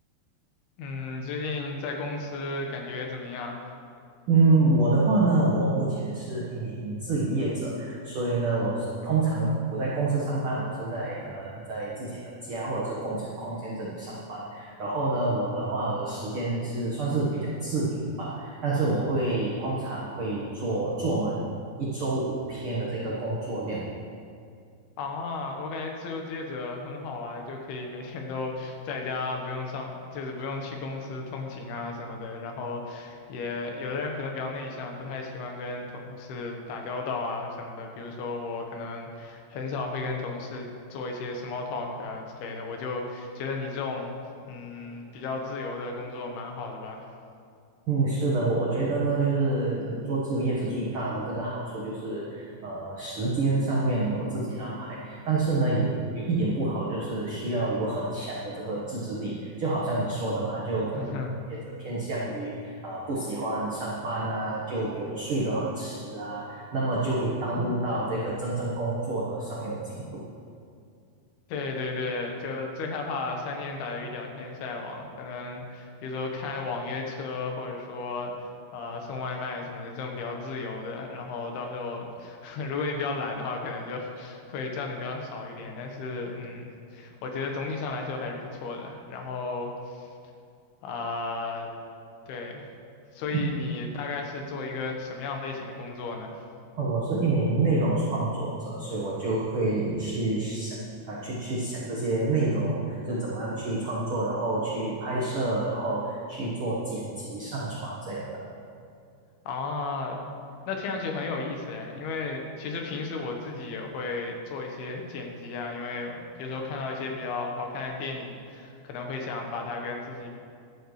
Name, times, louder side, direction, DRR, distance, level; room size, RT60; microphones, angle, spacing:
voice 1, 0.8-3.6 25.0-44.1 44.5-47.1 60.9-61.4 71.5-90.1 90.8-91.7 92.3-92.7 93.1-96.3 109.5-110.2 110.7-120.4, left 3 dB, 80° left, 2 dB, 3.2 m, -34 dB
voice 2, 4.3-21.4 21.8-23.9 47.9-61.2 61.5-70.2 93.3-93.4 96.8-100.8 101.1-108.5, right 2 dB, 55° right, -6 dB, 1.6 m, -28 dB
15.5 x 12.0 x 3.2 m, 2.4 s
omnidirectional pair, 4.4 m